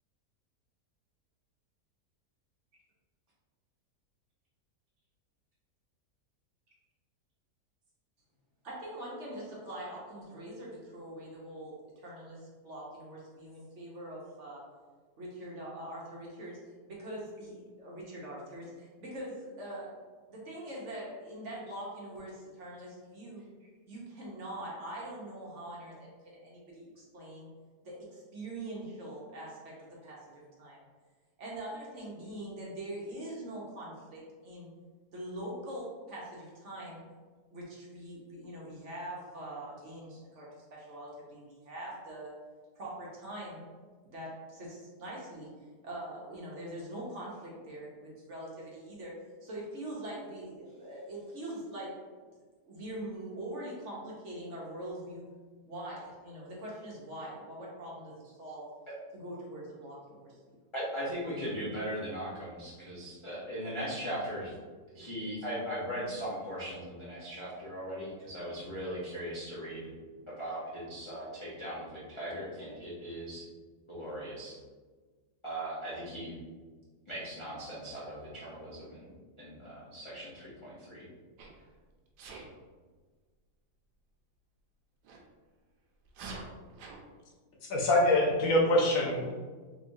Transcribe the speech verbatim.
I think one can just apply Occam's razor to throw away the whole eternalist block, universe being in favor of uh, Richard uh, Arthur Richards, because he uh, Richard Arthur's because uh, the thing is that in that block universe eternalist view, you cannot. I don't know how on earth can anybody explain the experiential aspect of the passage of time. And the other thing being that there is no conflict in the local passage of time, which we, you know, we have, uh, again, according to special relativity, we have the proper time that sits nicely. Uh, you know, there, there's no conflict there with relativity either. So it feels like we, it feels like we're overly complicating our worldview. Why? You know, the question is why? What problem does it solve to go towards a block universe view? I, I think we could do better than Occam's, because uh, in the next chapter, he, I, I've read some portions of the next chapter already, because I was really curious to read about his uh, takedown of McTaggart, and it is glorious. Uh, I think he makes nonsense out of eternalism in, in uh, section three point three. Aside, to your question,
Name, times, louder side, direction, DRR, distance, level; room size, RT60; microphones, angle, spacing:
voice 1, 8.6-14.6 15.2-16.6 16.8-19.9 20.3-27.5 27.8-29.8 30.0-30.8 31.4-34.7 35.1-37.0 37.5-42.3 42.8-43.6 44.0-45.5 45.8-49.1 49.4-51.9 52.7-55.2 55.6-58.1 58.4-58.7 59.1-60.4, right 1 dB, 55° right, -4 dB, 1.0 m, -43 dB
voice 2, 60.7-64.5 64.9-69.9 70.3-73.5 73.9-74.6 75.4-76.4 77.1-79.1 79.4-81.0, equal, 30° left, -9 dB, 0.5 m, -39 dB
Sneeze, 81.4-81.7 82.2-82.5 85.0-85.2 86.1-87.0, right 3 dB, 80° right, 1.2 m, -45 dB
voice 3, 87.7-89.3, left 1 dB, 65° left, -3 dB, 1.0 m, -25 dB
3.5 x 3.3 x 2.6 m, 1.4 s
omnidirectional pair, 1.8 m